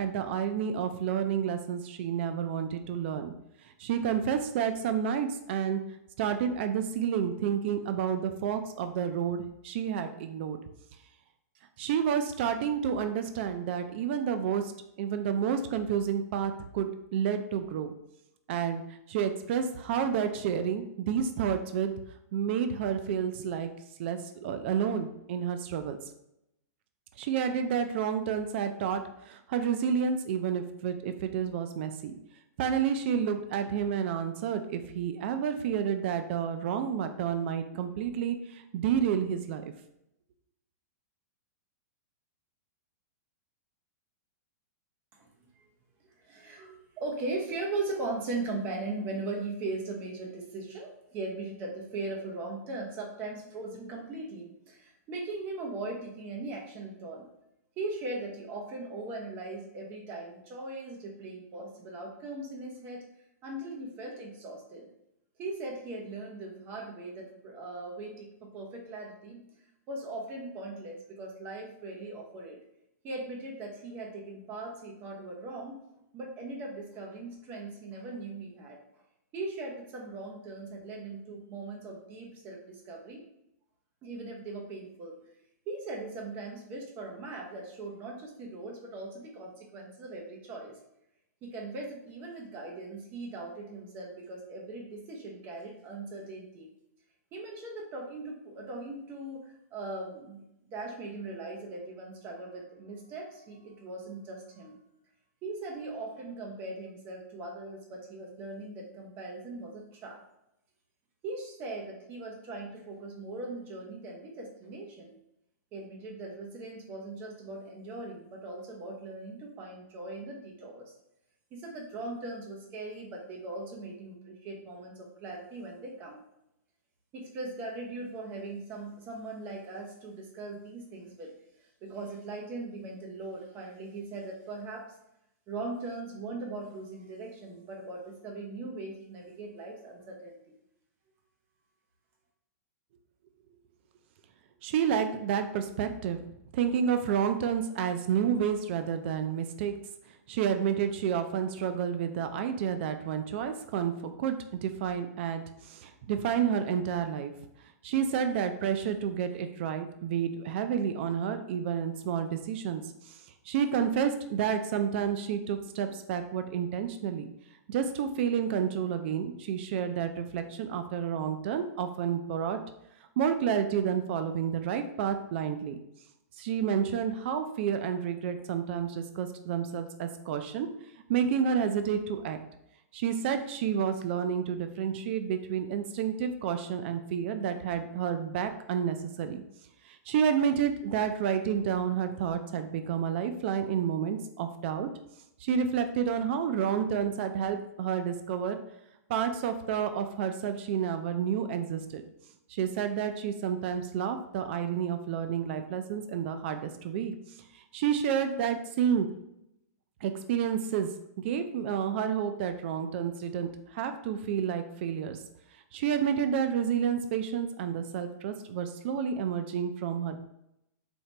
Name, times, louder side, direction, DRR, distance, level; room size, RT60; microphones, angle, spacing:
voice 1, 0.0-3.3 3.8-5.8 6.2-10.6 11.8-14.7 15.0-17.9 18.5-18.8 19.1-21.9 22.3-23.7 24.0-26.0 27.2-32.1 32.6-39.6 144.6-146.2 146.5-149.7 150.3-157.3 157.8-163.2 163.5-167.3 167.7-172.6 173.2-175.8 176.4-180.7 181.1-182.4 182.9-189.4 189.9-194.9 195.4-198.6 199.1-202.0 202.5-207.2 207.5-209.1 210.0-215.2 215.7-220.2, right 8 dB, 45° right, 8 dB, 0.3 m, -30 dB
voice 2, 46.2-57.3 57.8-63.0 63.4-64.9 65.4-69.4 69.9-72.6 73.0-75.8 76.1-78.8 79.3-83.2 84.0-85.1 85.7-90.8 91.4-96.7 97.3-104.8 105.4-110.2 111.2-115.1 115.7-120.9 121.5-126.2 127.1-131.3 131.8-134.8 135.5-140.5, right 2 dB, 20° right, 0 dB, 0.8 m, -39 dB
4.3 x 2.8 x 3.2 m, 0.81 s
hypercardioid pair, 165°, 9 cm